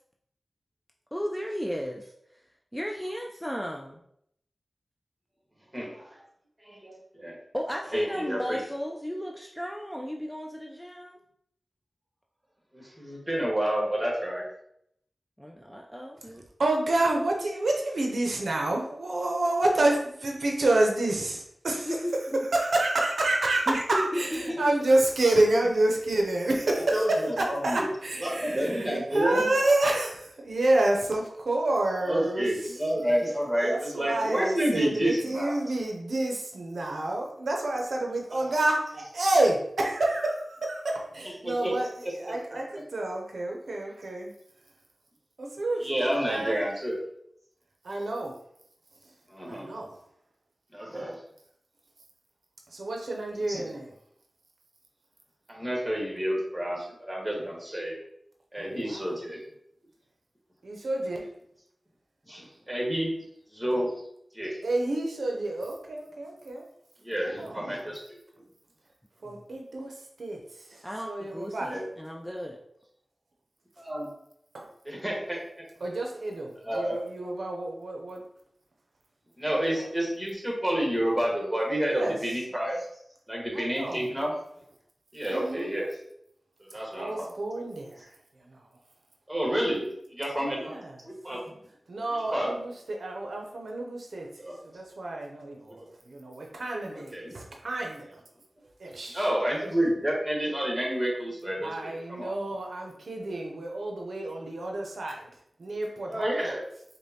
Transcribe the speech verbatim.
Oh, there he is. You're handsome. Yeah. Oh, I see Thank you. them muscles. You look strong. You be going to the gym? It's been a while, but that's alright. Uh-oh. Oh God, what it, what it be this now? Wha- What type of picture is this? I'm just kidding. I'm just kidding. I told you it's coming. But then you can go. Yes, of Okay, course. alright, alright. I That's was like, why I where did said, be what this now? you be this now? That's why I started with Oga. Hey! No, but I, I can tell. Okay, okay, okay. I see what you're Yeah, I'm doing, man. Nigerian too. I know. I Uh-huh. know. Okay. So what's your Nigerian name? I'm not sure you'll be able to pronounce it, but I'm just gonna say Ehizoje. Isoje? Ehizoje. Eh, Isoje. Okay, okay, okay. Yeah, from Oh, Edo State. from Edo State. I don't So speak Yoruba. Uche, and I'm good. Um, Or just Edo? uh, Or Yoruba, what, what, what? no, it's, it's you still call it Yoruba though, but have you heard of the Yes, Benin tribe? Like the I Benin know. Kingdom? Yeah, okay, Mm-hmm. yes. So that's where I I'm was from. born there, you know. Oh, really? You got from Edo? Yes. Which part? Which No, part? Enugu State. I, I'm from Enugu State, so that's why I know Igbo. You know, we're kind of Okay. It's kind of ish. No, I think we're definitely not in any way close to Edo State. I Come on. know. I'm kidding. We're all the way on the other side, near Port Oh, yeah. Harcourt.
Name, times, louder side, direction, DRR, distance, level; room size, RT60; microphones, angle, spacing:
voice 1, 1.1-2.1 2.7-4.0 7.5-11.2 15.4-16.5 21.9-22.4 23.7-24.7 33.2-33.3 69.2-69.4 70.8-72.6, equal, 5° left, 0 dB, 0.3 m, -34 dB
voice 2, 5.7-6.2 6.6-7.4 7.9-8.6 12.7-14.4 25.5-25.6 26.7-27.9 28.2-29.5 32.0-35.5 38.3-38.5 41.4-41.7 42.0-42.3 45.8-47.0 49.3-49.7 50.7-51.2 53.5-53.7 55.5-57.9 58.5-59.4 62.3-63.1 63.5-63.9 64.3-64.6 67.0-68.2 71.7-71.9 73.8-74.1 74.8-75.6 76.6-77.0 79.4-82.9 83.3-84.4 85.1-85.9 86.7-87.1 89.3-89.8 90.1-90.7 91.0-91.6 92.1-92.5 94.4-94.6 95.7-95.9 96.9-97.3 99.1-102.3 106.1-106.6, equal, 15° right, -3 dB, 1.3 m, -29 dB
voice 3, 16.6-22.0 22.5-32.5 33.6-38.8 39.1-44.3 45.4-46.7 47.8-48.3 49.5-50.0 52.7-53.9 58.6-59.1 60.6-61.3 64.6-66.7 67.2-67.8 69.2-71.7 74.5-74.7 75.8-78.2 79.6-79.8 81.8-82.2 83.5-84.1 85.3-85.7 87.0-88.1 88.4-88.6 90.4-91.0 91.9-94.3 94.6-98.2 98.8-99.2 101.6-105.3 105.6-106.5, right 2 dB, 80° right, 1 dB, 0.5 m, -29 dB
4.9 x 2.1 x 2.7 m, 0.72 s
wide cardioid pair, 60°, 0 cm